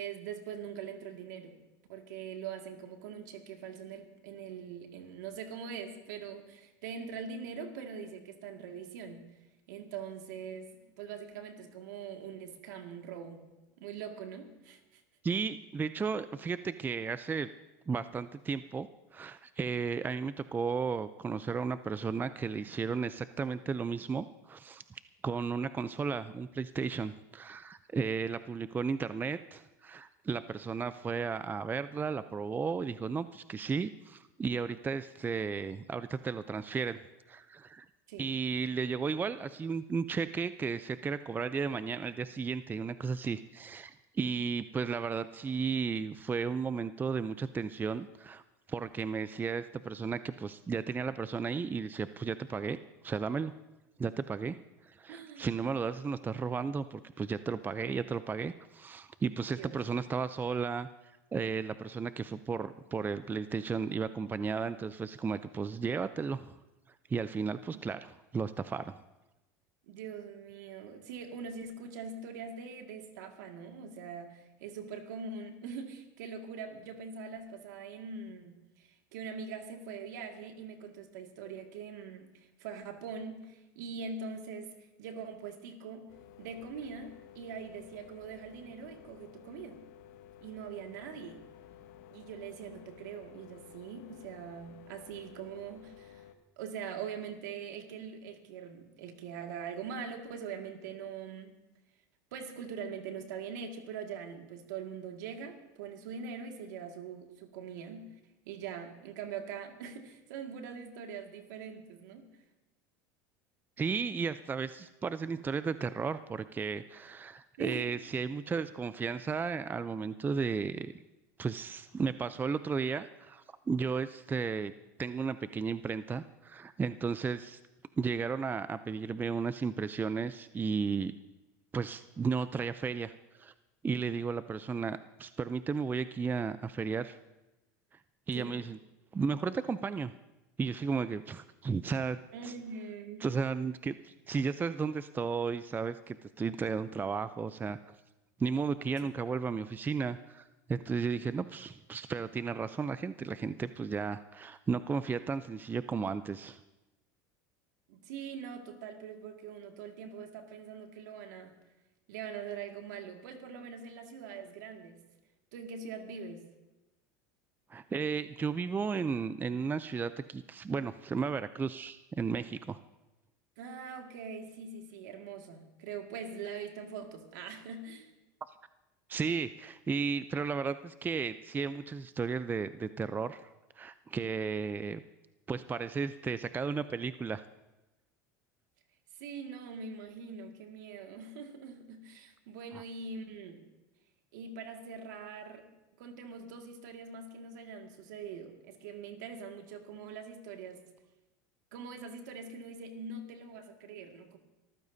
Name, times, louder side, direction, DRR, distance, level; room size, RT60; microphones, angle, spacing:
voice 1, 0.0-1.5 1.9-9.3 9.7-13.4 13.8-15.0 38.1-38.3 55.1-55.4 59.5-59.8 67.7-67.8 69.9-84.7 85.0-86.1 86.4-89.8 90.4-91.4 92.1-96.2 96.6-101.5 102.3-108.1 108.5-112.3 117.6-117.9 138.3-138.5 142.3-143.2 157.9-161.5 162.1-165.0 165.5-166.4 173.6-178.1 189.2-193.6 194.3-195.6 196.0-200.8 201.7-204.4, right 6 dB, 80° right, 4 dB, 2.1 m, -43 dB
voice 2, 15.2-17.5 17.9-37.0 37.3-37.8 38.2-48.4 48.7-52.8 53.0-53.5 54.0-54.6 54.8-60.9 61.3-66.5 67.1-68.9 113.8-120.9 121.4-124.7 125.0-127.6 128.0-131.1 131.7-133.1 133.4-133.5 133.8-137.2 138.3-138.8 139.1-140.1 140.6-142.5 143.2-148.0 148.4-156.6 167.7-172.8 179.1-183.4 183.8-185.0 185.5-187.4, right 5 dB, 20° right, 13 dB, 0.5 m, -34 dB
sound 1, 86.1-96.3, left 10 dB, 75° left, 1.2 m, -54 dB
25.0 x 14.0 x 2.8 m, 1.0 s
hypercardioid pair, 95°, 10 cm